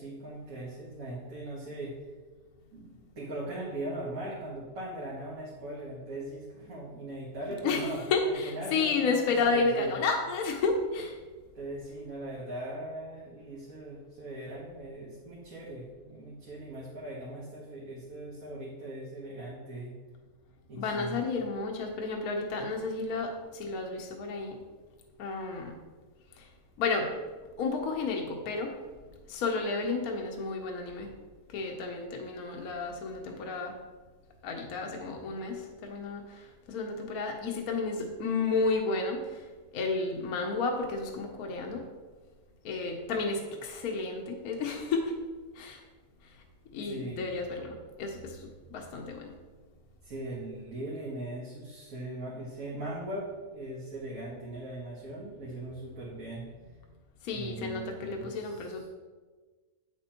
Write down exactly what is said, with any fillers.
Sí, como que a veces la gente no se te colocan el video normal y cuando pan de la nada un spoiler, entonces sí es como inevitable. No, sí, inesperado y me cago, ¿no? Entonces sí, no, la verdad, eso se verá, es muy chévere, muy chévere y más para, digamos, esta, esta, esta ahorita es elegante. Y van a sí. salir muchas, por ejemplo, ahorita, no sé si lo, si lo has visto por ahí. Um, bueno, un poco genérico, pero Solo Leveling también es muy buen anime, que también terminó la segunda temporada ahorita, hace como un mes terminó la segunda temporada, y sí también es muy bueno. El manga, porque eso es como coreano, eh, también es excelente. Y sí. deberías verlo, es, es bastante bueno. Sí, el Leveling es, ese manga es elegante, tiene la animación, le hicieron súper bien. Sí, se nota que le pusieron presupuesto.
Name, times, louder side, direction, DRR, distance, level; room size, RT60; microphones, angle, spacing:
voice 1, 0.0-1.9 2.7-9.9 11.5-19.9 20.7-21.2 46.8-47.2 50.0-56.4 57.3-58.9, right 1 dB, 60° right, -5 dB, 1.6 m, -40 dB
voice 2, 7.6-11.2 20.7-24.6 25.2-25.7 26.4-26.5 26.8-27.1 27.6-28.7 29.3-31.1 31.5-33.7 34.4-39.4 39.7-41.8 42.6-45.1 45.6-45.8 46.7-49.3 57.2-58.9, left 4 dB, 70° left, 2 dB, 1.2 m, -32 dB
8.6 x 6.9 x 2.9 m, 1.3 s
omnidirectional pair, 1.6 m